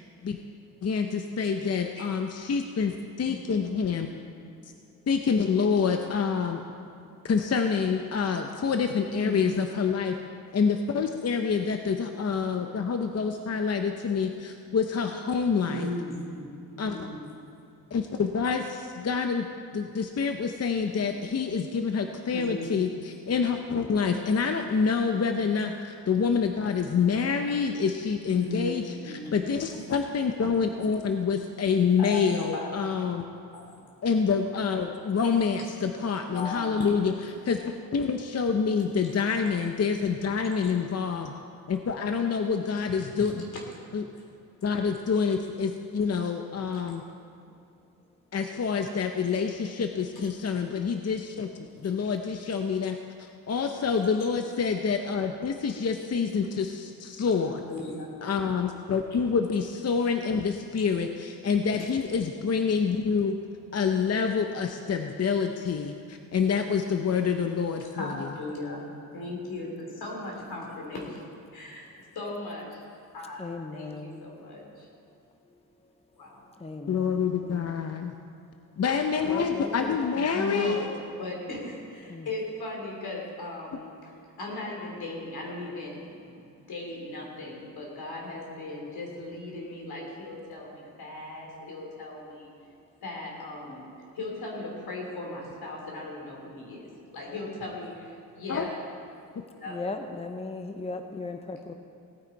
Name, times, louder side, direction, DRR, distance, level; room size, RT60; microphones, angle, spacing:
voice 1, 0.8-4.1 5.1-6.6 7.2-10.2 10.5-15.9 16.8-17.0 17.9-19.5 19.7-33.2 34.0-37.1 37.4-37.6 37.9-41.3 41.7-43.3 43.9-44.0 44.6-47.0 48.3-57.6 58.2-63.4 63.7-68.1 76.9-78.1 78.8-80.9 98.5-98.7 99.4-99.5, left 6 dB, 45° left, 5 dB, 0.8 m, -27 dB
voice 2, 15.7-17.2 22.3-22.7 25.3-25.4 28.3-28.7 29.1-29.3 32.0-32.7 33.1-33.2 33.5-33.6 35.6-35.7 36.3-36.9 43.0-43.3 57.4-58.3 67.9-68.9 69.1-71.2 71.5-71.9 72.1-72.8 73.1-73.4 73.7-74.9 76.2-76.4 80.3-83.9 84.4-92.5 93.0-98.8 99.5-99.8, left 2 dB, 80° left, -2 dB, 3.7 m, -37 dB
voice 3, 73.4-74.2 76.6-78.0 79.3-80.1 82.1-82.3 99.7-101.7, left 3 dB, 15° left, 6 dB, 0.8 m, -37 dB
17.5 x 9.4 x 4.6 m, 2.6 s
cardioid pair, 90°, 37 cm